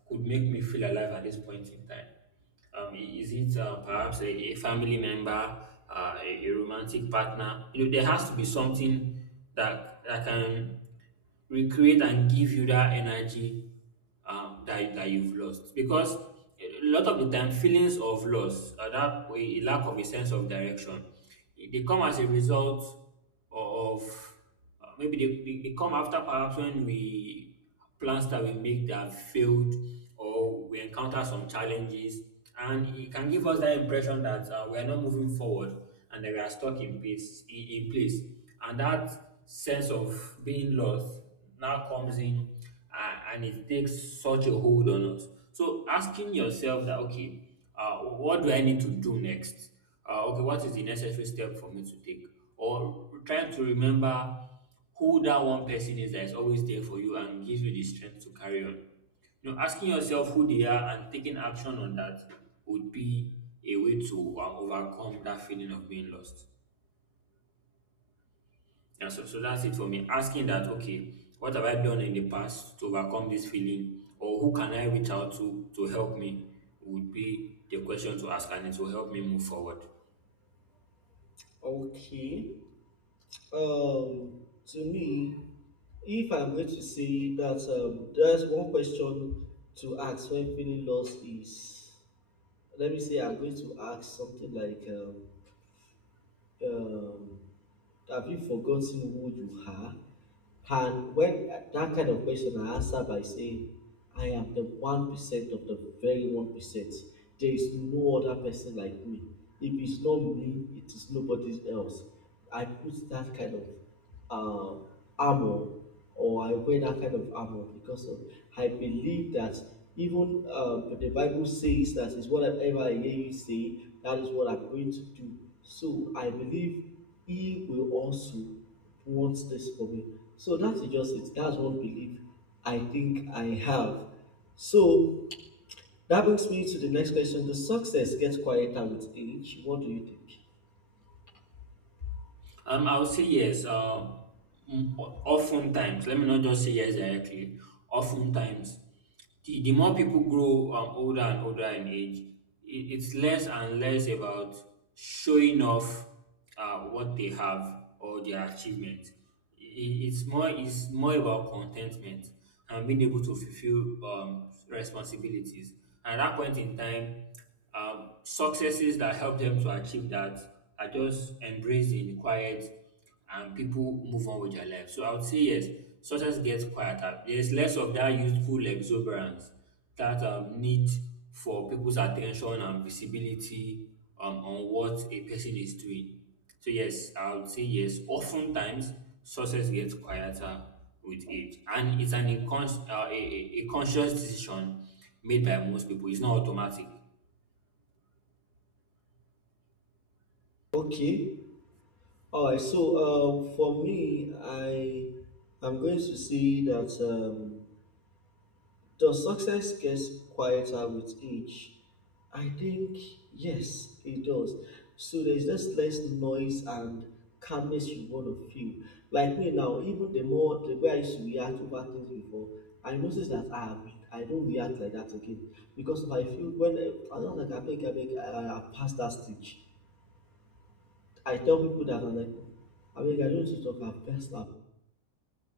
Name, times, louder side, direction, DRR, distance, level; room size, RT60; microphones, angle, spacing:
voice 1, 0.1-2.1 2.7-9.2 9.5-10.7 11.5-13.6 14.3-16.2 16.6-21.0 21.6-22.9 23.5-24.3 24.8-27.5 28.0-29.9 30.2-32.2 32.5-35.8 36.1-38.2 38.6-39.2 39.5-41.2 41.6-42.5 42.9-45.2 45.6-47.3 47.7-49.5 50.1-52.2 52.6-54.4 55.0-58.8 59.4-62.4 62.7-63.3 63.6-66.3 69.0-71.1 71.4-76.5 76.8-77.4 77.7-79.8 142.7-144.2 144.7-148.8 149.4-152.3 152.6-154.6 155.0-156.0 156.6-159.0 159.6-162.3 162.7-165.7 166.0-167.2 167.7-170.4 170.8-172.7 173.3-175.7 176.0-179.4 180.0-181.1 181.4-183.8 184.2-186.1 186.6-189.0 189.3-190.7 191.0-194.9 195.2-196.9, right 5 dB, 80° right, 3 dB, 4.3 m, -30 dB
voice 2, 81.6-82.5 83.5-84.3 84.7-85.3 86.0-89.3 89.8-91.9 92.7-95.1 96.6-97.4 98.1-99.9 100.7-103.6 104.1-107.0 107.4-109.2 109.6-110.6 110.9-112.0 112.5-113.7 114.3-114.8 115.2-115.7 116.2-118.2 118.5-119.6 120.0-123.7 124.0-125.3 125.6-126.7 127.3-128.5 129.1-130.0 130.4-132.1 132.6-134.0 134.6-135.1 136.1-140.1 200.7-201.2 202.3-205.1 205.6-207.6 209.0-210.1 210.4-211.7 212.3-217.0 217.4-222.5 222.8-225.4 225.8-229.5 231.3-232.4 232.9-234.4, left 2 dB, 60° left, 4 dB, 5.9 m, -31 dB
22.5 x 19.5 x 9.8 m, 0.78 s
omnidirectional pair, 1.7 m